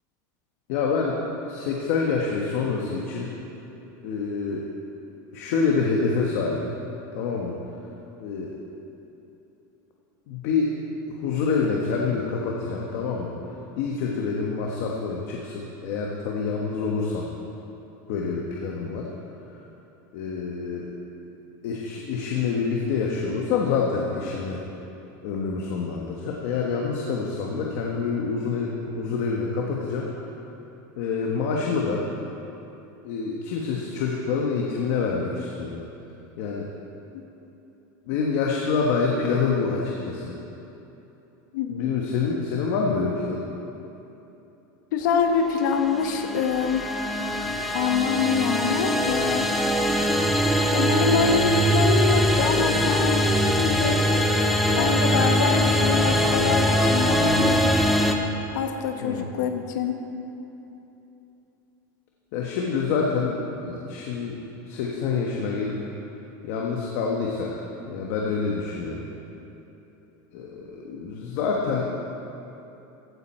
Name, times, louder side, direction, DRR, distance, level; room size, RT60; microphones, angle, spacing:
voice 1, 0.7-1.2 1.5-3.3 4.0-4.7 5.3-6.8 7.1-7.6 8.2-8.5 10.3-10.8 11.1-13.3 13.8-17.3 18.1-19.1 20.1-20.9 21.6-24.6 25.2-30.1 31.0-32.1 33.0-35.9 36.4-36.7 38.1-40.3 41.7-43.4 59.0-59.3 62.3-63.4 63.6-64.4 64.6-65.8 66.4-67.5 67.9-69.1 70.3-71.9, left 5 dB, 55° left, -1 dB, 1.2 m, -27 dB
voice 2, 41.5-42.0 44.9-46.9 47.7-49.5 50.7-54.0 54.7-57.8 58.5-60.0, left 6 dB, 80° left, 5 dB, 1.1 m, -25 dB
sound 1, 45.9-58.1, equal, ahead, 0.5 m, -22 dB
15.5 x 8.8 x 4.4 m, 3.0 s
supercardioid pair, 180°, 10 cm